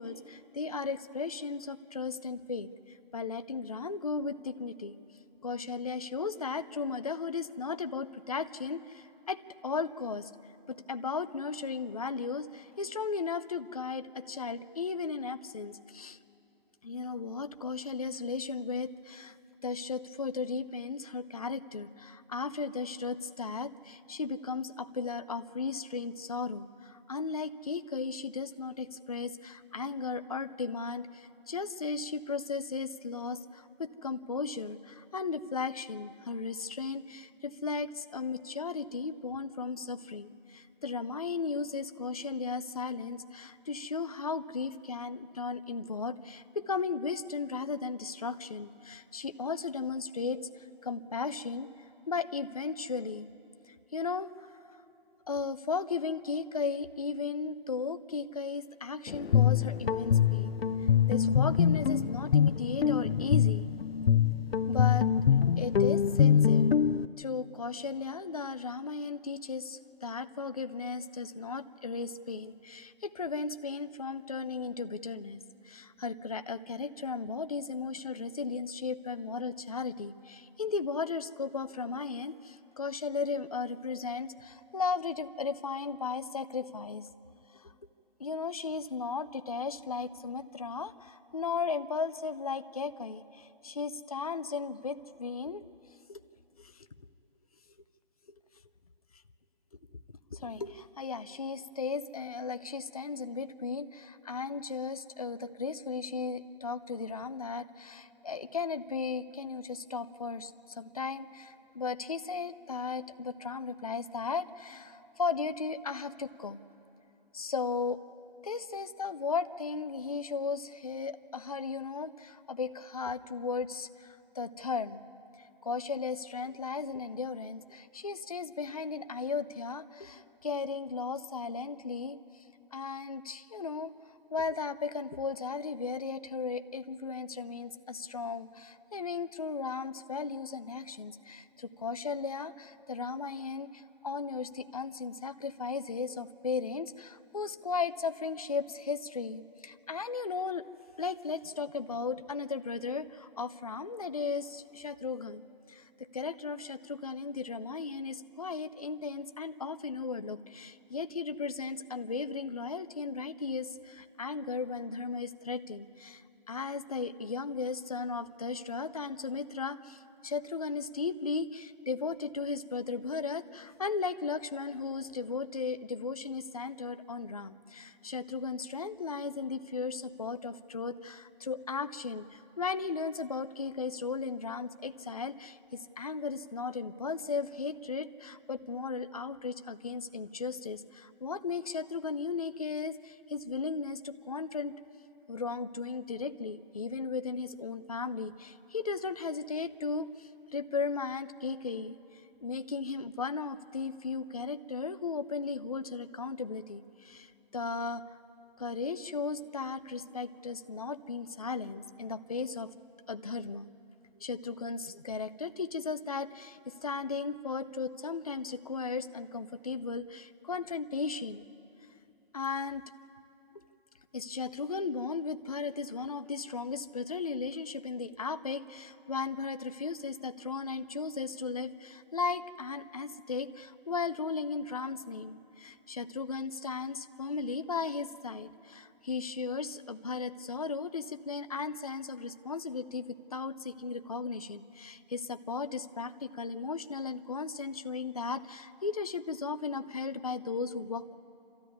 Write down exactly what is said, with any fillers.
They are expressions of trust and faith. By letting Ram go with dignity, Kaushalya shows that true motherhood is not about protection at all cost, but about nurturing values strong enough to guide a child even in absence. You know what? Kaushalya's relation with Dashrath further deepens her character. After Dashrath's death, she becomes a pillar of restrained sorrow. Unlike Kekai, she does not express anger or demand justice, she processes loss with composure and reflection. Her restraint reflects a maturity born from suffering. The Ramayana uses Kaushalya's silence to show how grief can turn inward, becoming wisdom rather than destruction. She also demonstrates compassion by eventually, you know, uh, forgiving Kekai even though Kekai's action caused her immense pain. This forgiveness is not immediate or easy, but it is sincere. Through Kaushalya, the Ramayana teaches that forgiveness does not erase pain, it prevents pain from turning into bitterness. Her chara- uh, character embodies emotional resilience shaped by moral charity. In the broader scope of Ramayana, Kaushalya re- uh, represents love re- refined by sacrifice. You know, she is not detached like Sumitra, nor impulsive like Kekai. She stands in between sorry uh, yeah she stays uh, like she stands in between and just uh, the gracefully she talked to the ram that uh, can it be can you just stop for s- some time, but he said that but ram replies that for duty I have to go. So this is the word thing he shows he, her, you know, a big heart towards the term. Kaushalya's strength lies in endurance. She stays behind in Ayodhya, carrying loss silently, and you know, while the epic unfolds everywhere, yet her influence remains a strong, living through Ram's values and actions. Through Kaushalya, the Ramayana honors the unseen sacrifices of parents whose quiet suffering shapes history. And you know, like let's talk about another brother of Ram, that is Shatrughan. The character of Shatrughan in the Ramayana is quiet, intense, and often overlooked, yet he represents unwavering loyalty and righteous anger when Dharma is threatened. As the youngest son of Dashrath and Sumitra, Shatrughan is deeply devoted to his brother Bharat, unlike Lakshman, whose devote, devotion is centered on Ram. Shatrughan's strength lies in the fierce support of truth through action. When he learns about Kekai's role in Ram's exile, his anger is not impulsive hatred but moral outrage against injustice. What makes Shatrughan unique is his willingness to confront wrongdoing directly, even within his own family. He does not hesitate to reprimand Kekai, making him one of the few characters who openly holds her accountability. The courage shows that respect does not mean silence in the face of adharma. Shatrughan's character teaches us that standing for truth sometimes requires uncomfortable confrontation. And is Shatrughan bond with Bharat is one of the strongest brotherly relationship in the epic. When Bharat refuses the throne and chooses to live like an ascetic while ruling in Ram's name. Shatrughan stands firmly by his side. He shares Bharat's sorrow, discipline, and sense of responsibility without seeking recognition. His support is practical, emotional, and constant, showing that leadership is often upheld by those who work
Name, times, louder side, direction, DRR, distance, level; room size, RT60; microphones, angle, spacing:
voice 1, 0.0-2.7 3.1-4.9 5.4-10.3 10.7-16.2 16.8-19.4 19.6-50.5 50.8-51.7 52.1-53.3 53.7-54.3 55.3-60.5 61.1-63.7 64.7-65.1 65.6-66.7 67.2-87.1 87.5-87.7 88.2-95.6 96.1-96.2 96.6-96.7 100.3-116.6 117.3-118.0 118.4-125.0 125.6-132.4 132.7-133.9 134.3-150.6 151.0-155.4 155.7-166.2 166.5-194.7 195.3-202.0 202.4-208.0 208.6-212.7 213.1-213.7 214.2-221.4 222.3-222.9 224.1-251.2, left 4 dB, 40° left, 12 dB, 0.5 m, -36 dB
Guitar, 59.1-67.1, left 8 dB, 80° left, 0.7 m, -25 dB
28.0 x 13.5 x 9.5 m, 2.9 s
hypercardioid pair, 175°, 29 cm